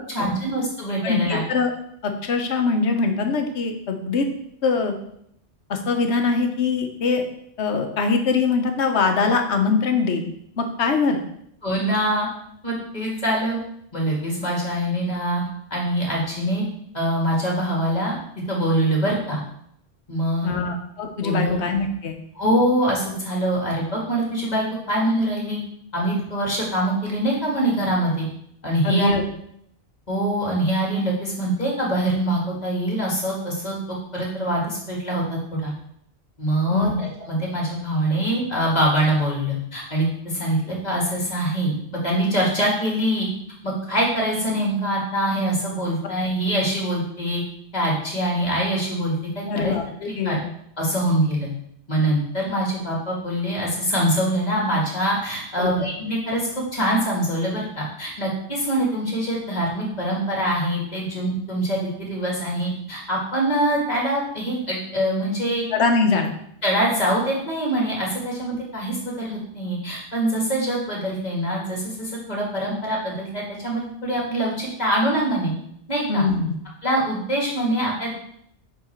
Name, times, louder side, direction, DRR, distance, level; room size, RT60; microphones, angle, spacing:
voice 1, 0.1-1.4 11.6-12.3 12.6-13.6 13.9-15.4 15.7-16.6 16.9-18.2 18.5-19.4 20.1-20.6 21.2-21.6 22.4-25.6 25.9-28.3 28.6-29.1 30.1-35.7 36.4-41.7 42.0-43.3 43.6-47.4 47.7-49.7 50.0-50.4 50.8-51.5 51.9-65.6 66.6-75.5 75.9-76.2 76.8-78.1, right 1 dB, 40° left, -3 dB, 1.9 m, -24 dB
voice 2, 1.0-1.7 2.0-4.3 4.6-4.9 5.7-7.3 7.6-10.2 10.6-11.2 20.4-22.2 28.8-29.3 36.7-36.9 49.5-50.4 55.6-55.7 65.7-66.3 76.1-76.5, left 4 dB, 75° left, 5 dB, 1.1 m, -22 dB
7.2 x 3.7 x 4.4 m, 0.72 s
omnidirectional pair, 1.1 m